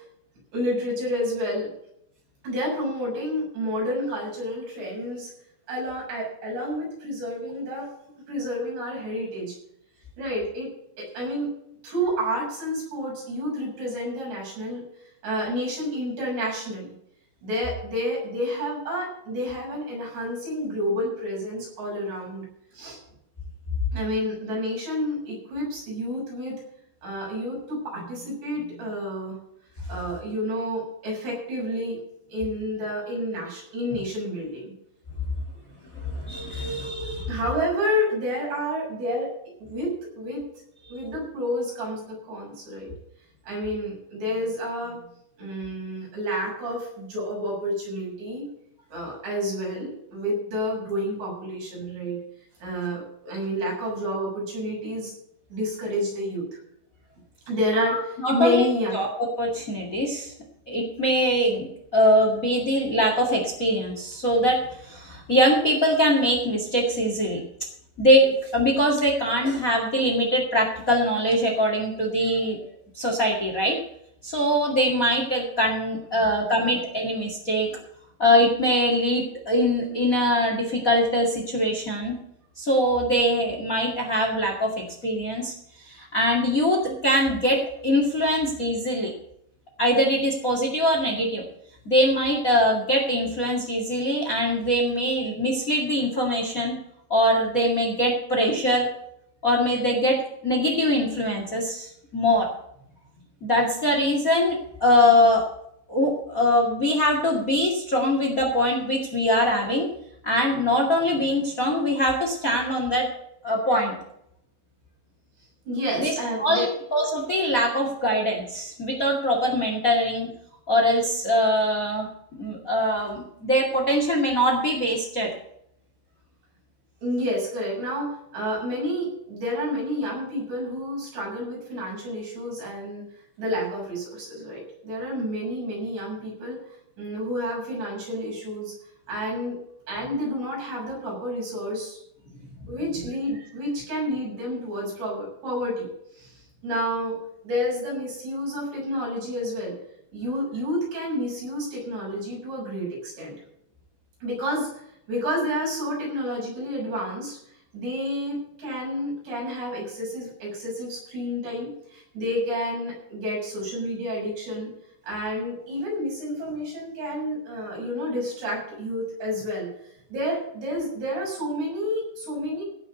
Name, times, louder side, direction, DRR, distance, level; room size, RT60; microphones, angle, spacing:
voice 1, 0.5-1.7 2.4-5.3 5.7-7.9 8.3-9.6 10.2-10.7 11.0-11.5 11.8-14.8 15.2-16.9 17.4-22.5 22.7-23.0 23.9-26.6 27.0-29.4 29.9-32.0 32.3-34.7 36.5-36.7 37.2-39.3 39.6-40.4 40.9-42.9 43.5-45.1 45.4-48.5 48.9-52.2 52.6-55.1 55.5-56.6 57.5-59.0 76.1-76.6 115.7-116.7 127.0-133.0 133.4-138.7 139.1-139.6 139.9-142.0 142.7-145.9 146.1-147.2 147.4-149.8 150.1-153.3 154.2-154.8 155.1-157.4 157.7-164.7 165.0-169.7 170.1-172.6, equal, 60° right, -3 dB, 9.0 m, -29 dB
voice 2, 36.0-37.3 57.7-58.7 58.9-60.3 60.7-61.7 61.9-67.4 68.0-72.6 72.9-73.8 74.2-77.7 78.2-82.2 82.6-85.5 85.8-89.1 89.8-91.4 91.8-96.8 97.1-98.9 99.4-102.5 103.4-105.4 105.9-109.9 110.2-113.1 113.4-113.9 116.0-116.1 116.4-116.7 116.9-120.3 120.7-122.1 122.4-125.3, equal, 50° left, 1 dB, 0.9 m, -22 dB
17.0 x 6.1 x 7.9 m, 0.75 s
omnidirectional pair, 5.5 m